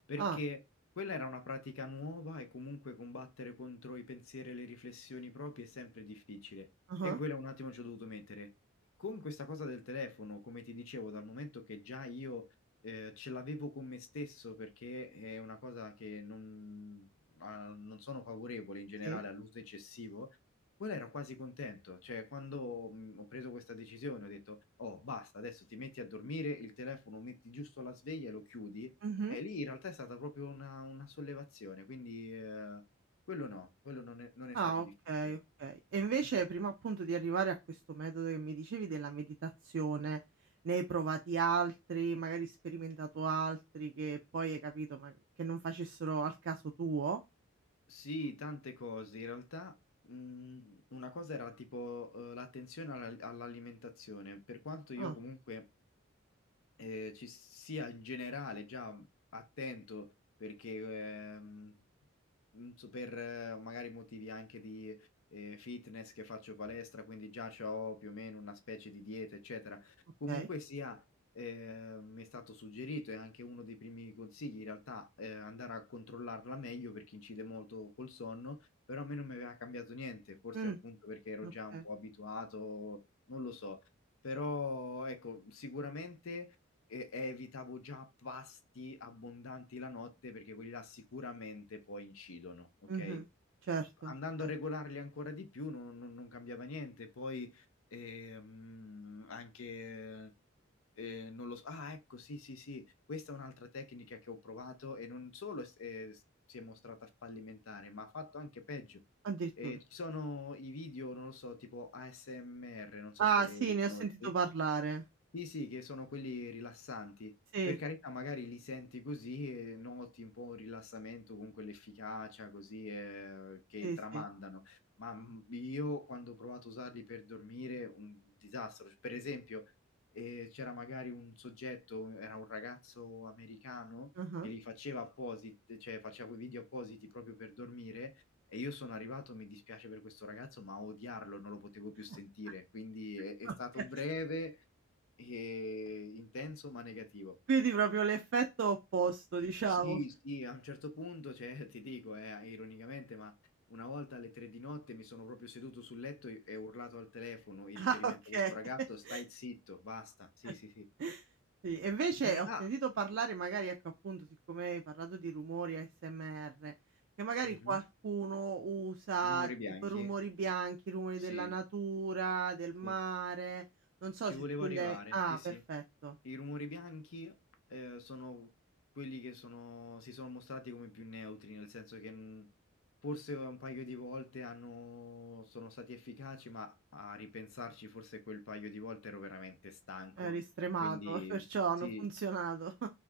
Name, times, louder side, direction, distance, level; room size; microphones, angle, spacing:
voice 1, 0.1-0.6 1.0-6.7 7.0-8.5 9.0-12.5 12.8-17.1 17.3-20.3 20.8-28.9 29.3-32.8 33.3-34.9 35.2-35.4 47.9-49.7 50.0-55.7 56.8-59.1 59.3-60.1 60.4-61.7 62.5-69.9 70.2-71.0 71.3-83.0 83.3-83.8 84.2-86.5 86.9-92.7 93.0-93.2 94.0-97.6 97.9-100.3 101.0-106.2 106.5-109.0 109.6-114.3 115.3-117.3 117.6-129.7 130.1-134.1 134.4-138.1 138.5-144.6 145.2-147.4 149.7-153.3 153.7-160.9 162.2-162.7 167.4-167.8 169.2-170.1 171.2-171.5 172.8-173.0 174.2-175.6 176.2-177.4 177.7-178.5 179.0-182.5 183.0-190.4 190.8-191.4 191.8-192.1, left 3 dB, 85° left, 0.7 m, -44 dB
voice 2, 29.0-29.4 34.5-40.2 40.6-45.1 45.4-47.2 55.0-55.1 70.3-70.5 80.5-80.8 81.4-81.8 92.9-93.3 93.7-94.1 94.4-94.5 109.2-109.7 113.2-115.0 117.5-117.8 123.8-124.2 134.2-134.5 143.5-143.6 147.5-150.0 157.8-158.5 159.1-159.2 160.4-160.5 161.0-161.2 161.6-163.8 164.0-166.7 167.2-169.5 169.8-173.6 174.0-174.3 174.6-176.2 190.2-192.9, right 5 dB, 60° right, 0.3 m, -35 dB
2.7 x 2.4 x 3.3 m
head